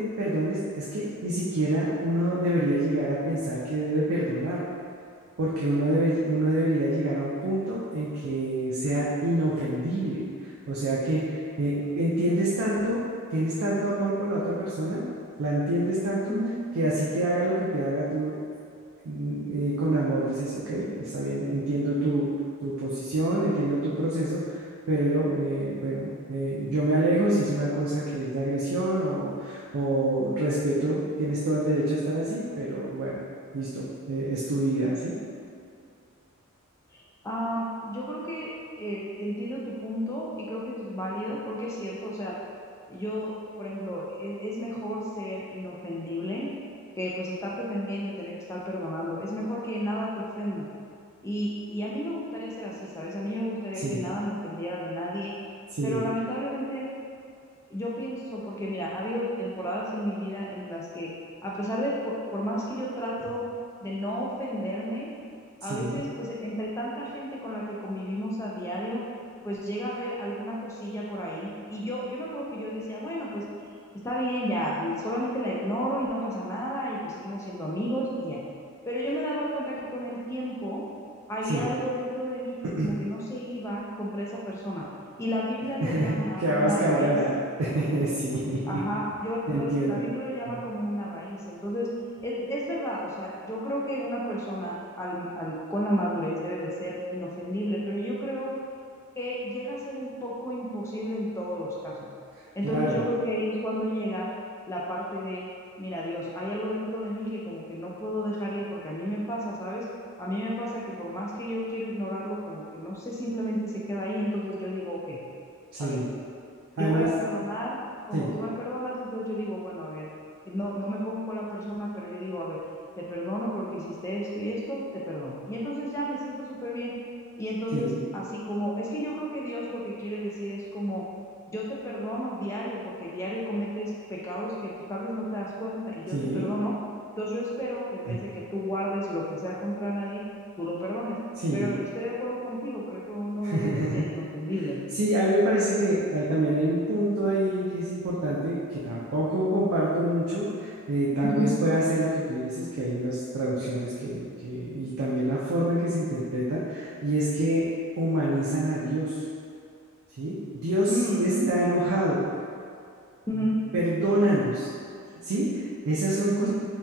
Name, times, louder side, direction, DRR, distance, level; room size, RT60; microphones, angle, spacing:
voice 1, 0.0-4.6 5.4-13.0 13.3-15.1 15.4-16.4 16.7-18.4 19.0-22.3 22.6-33.2 33.5-35.2 53.8-54.0 55.7-56.0 65.6-66.0 81.5-81.6 82.6-82.9 85.8-88.8 89.5-90.1 102.6-103.0 115.7-116.1 116.8-117.1 118.1-118.3 127.7-128.0 136.1-136.5 138.1-138.2 141.4-141.7 143.4-144.0 144.9-157.7 158.0-159.2 160.2-160.9 161.2-162.2 163.3-163.5 163.7-164.7 165.2-166.5, right 1 dB, 70° right, -6 dB, 0.4 m, -27 dB
voice 2, 36.9-42.3 42.9-46.5 47.0-50.7 51.2-55.3 55.8-56.9 57.7-61.1 61.4-63.4 63.8-65.1 65.6-69.0 69.4-73.4 73.9-78.4 78.9-80.8 81.3-84.9 85.2-87.2 88.7-91.9 92.2-98.5 99.2-102.1 102.6-104.3 104.7-105.4 105.8-109.8 110.2-115.2 115.8-116.0 116.8-117.8 118.1-120.1 120.5-122.6 123.0-126.9 127.4-131.0 131.5-136.7 137.2-140.2 140.6-141.2 141.5-144.8 151.2-151.5 160.9-161.5 163.3-163.6 166.4-166.5, equal, 15° left, -5 dB, 0.3 m, -32 dB
2.8 x 2.2 x 3.4 m, 2.3 s
head